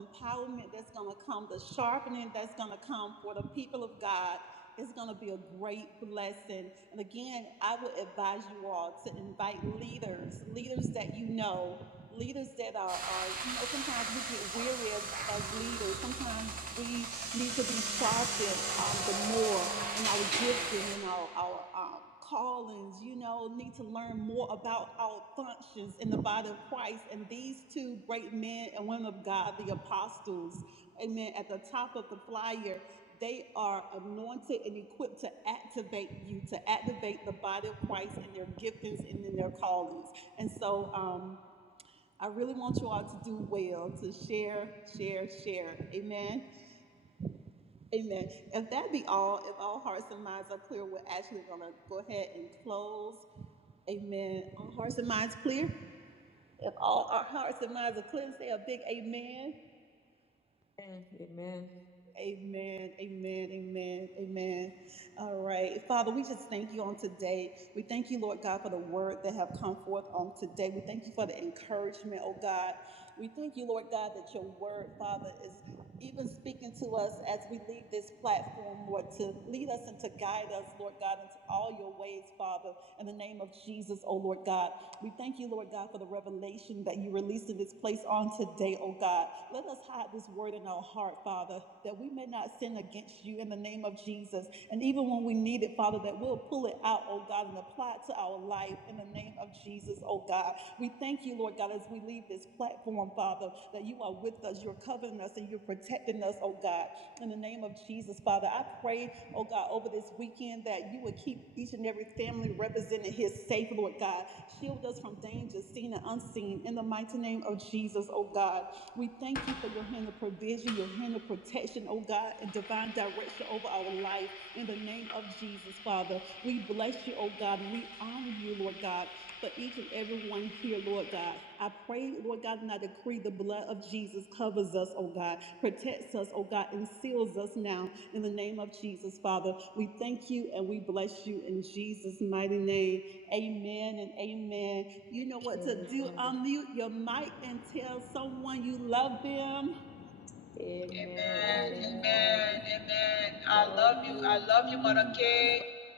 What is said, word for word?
empowerment that's going to come, the sharpening that's going to come for the people of God, is going to be a great blessing. And again, I would advise you all to invite leaders, leaders that you know, leaders that are, are you know, sometimes we get weary as, as leaders. Sometimes we need to be sharpened um, the more in our gifting and our, our um, callings, you know, need to learn more about our functions in the body of Christ. And these two great men and women of God, the apostles, amen, at the top of the flyer, they are anointed and equipped to activate you, to activate the body of Christ in their giftings and in their callings. And so um, I really want you all to do well, to share, share, share. Amen. Amen. If that be all, if all hearts and minds are clear, we're actually going to go ahead and close. Amen. All hearts and minds clear? If all our hearts and minds are clear, say a big amen. Amen. Amen. Amen, amen, amen, amen. All right. Father, we just thank you on today. We thank you, Lord God, for the word that have come forth on today. We thank you for the encouragement, oh God. We thank you, Lord God, that your word, Father, is even speaking to us as we leave this platform, Lord, to lead us and to guide us, Lord God, into all your ways, Father, in the name of Jesus, oh Lord God. We thank you, Lord God, for the revelation that you released in this place on today, oh God. Let us hide this word in our heart, Father, that we may not sin against you in the name of Jesus. And even when we need it, Father, that we'll pull it out, oh God, and apply it to our life in the name of Jesus, oh God. We thank you, Lord God, as we leave this platform, Father, that you are with us, you're covering us, and you're protecting us, oh God, in the name of Jesus, Father. I pray, oh God, over this weekend that you would keep each and every family represented here safe, Lord God. Shield us from dangers seen and unseen in the mighty name of Jesus, oh God. We thank you for your hand of provision, your hand of protection, oh God, and divine direction over our life in the name of Jesus, Father. We bless you, oh God, and we honor you, Lord God, for each and every one here, Lord God. I pray, Lord God, and I decree the blood of Jesus covers us, oh God, protects us, oh God, and seals us now in the name of Jesus, Father. We thank you and we bless you in Jesus' mighty name. Amen and amen. You know what to do. Unmute your mic and tell someone you love them. Amen. Amen. Amen. Amen. I love you. I love you, Mother K.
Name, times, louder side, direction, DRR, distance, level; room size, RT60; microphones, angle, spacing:
voice 1, 0.0-4.4 4.8-32.8 33.2-41.4 42.2-46.8 47.2-47.4 47.9-53.2 53.9-55.9 56.6-59.5 62.1-84.7 85.0-149.9 151.4-152.6 153.9-155.1, right 5 dB, 35° right, 13 dB, 0.4 m, -37 dB
sound 1, 12.9-21.0, right 4 dB, 50° right, 1.0 m, -39 dB
sound 2, 14.9-20.8, right 2 dB, 70° right, 1.9 m, -38 dB
voice 2, 60.8-61.7 145.5-146.3 150.6-152.4 153.5-154.4, left 3 dB, 20° left, 10 dB, 0.6 m, -43 dB
sound 3, 118.2-131.3, left 3 dB, 55° left, 1.1 m, -48 dB
voice 3, 150.9-155.6, left 9 dB, 75° left, 14 dB, 0.4 m, -29 dB
19.0 x 12.0 x 3.3 m, 2.2 s
wide cardioid pair, 110°, 18 cm